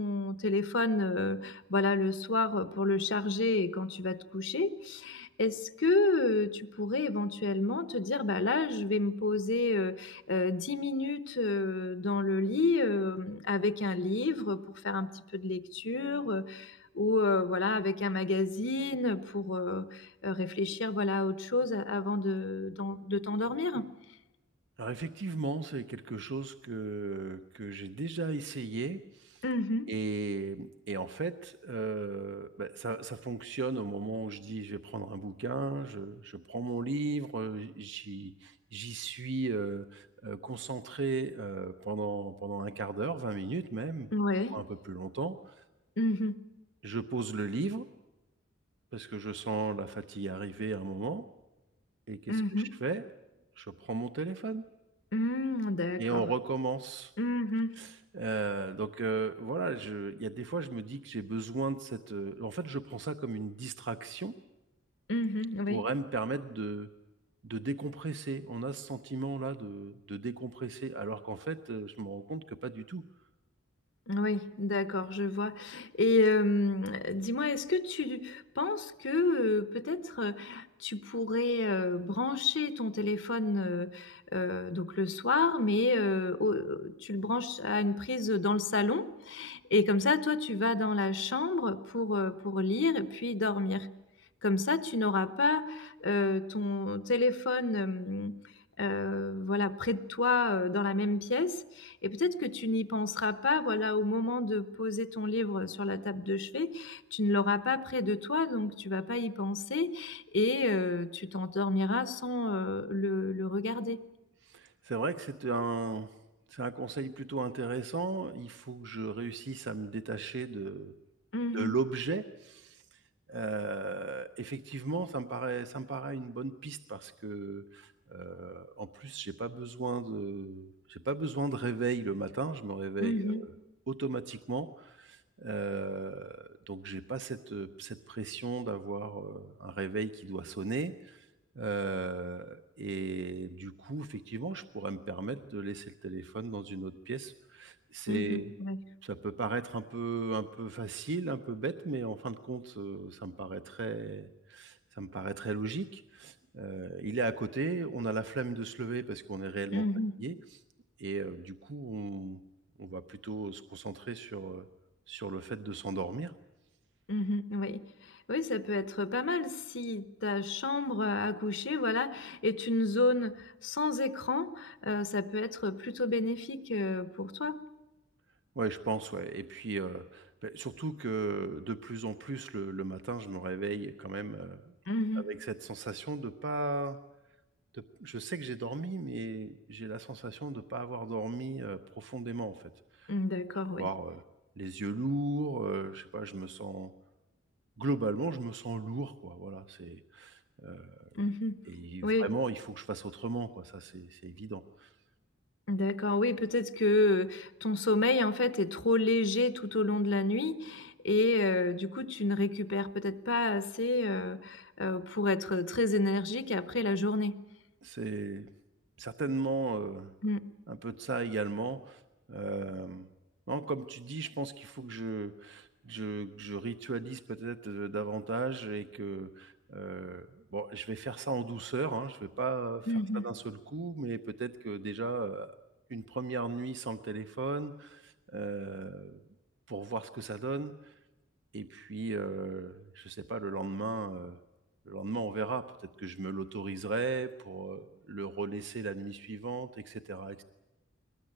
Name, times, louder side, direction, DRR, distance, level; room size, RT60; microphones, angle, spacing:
voice 1, 0.0-23.8 29.4-29.9 44.1-44.6 46.0-46.4 52.3-52.7 55.1-56.2 57.2-57.7 65.1-65.8 74.1-93.9 94.4-98.3 98.8-114.0 121.3-121.7 133.0-133.4 148.1-148.8 159.7-160.1 167.1-167.8 168.3-173.4 173.6-177.6 184.9-185.2 193.1-193.9 201.1-201.6 202.0-202.3 205.7-217.3 220.2-220.4 232.9-233.2, left 2 dB, 80° left, 13 dB, 1.1 m, -30 dB
voice 2, 24.8-29.4 29.9-44.1 44.5-45.6 46.8-47.9 48.9-51.2 52.1-53.0 53.6-54.7 56.0-57.1 57.8-64.3 65.7-66.9 67.4-73.0 114.4-116.1 116.5-120.9 121.5-123.0 123.3-133.5 133.9-141.3 141.6-148.5 149.0-159.8 160.2-160.6 161.0-162.4 162.8-164.7 165.1-166.3 178.6-184.7 185.1-187.0 187.7-193.1 193.7-194.2 194.6-196.9 197.8-201.1 201.7-204.9 217.8-218.5 219.0-220.1 220.7-222.0 222.3-223.1 223.5-235.5 235.9-239.2 239.7-240.9 241.5-244.4 244.9-250.4, right 3 dB, 70° right, 10 dB, 0.7 m, -36 dB
22.5 x 19.5 x 8.9 m, 1.0 s
head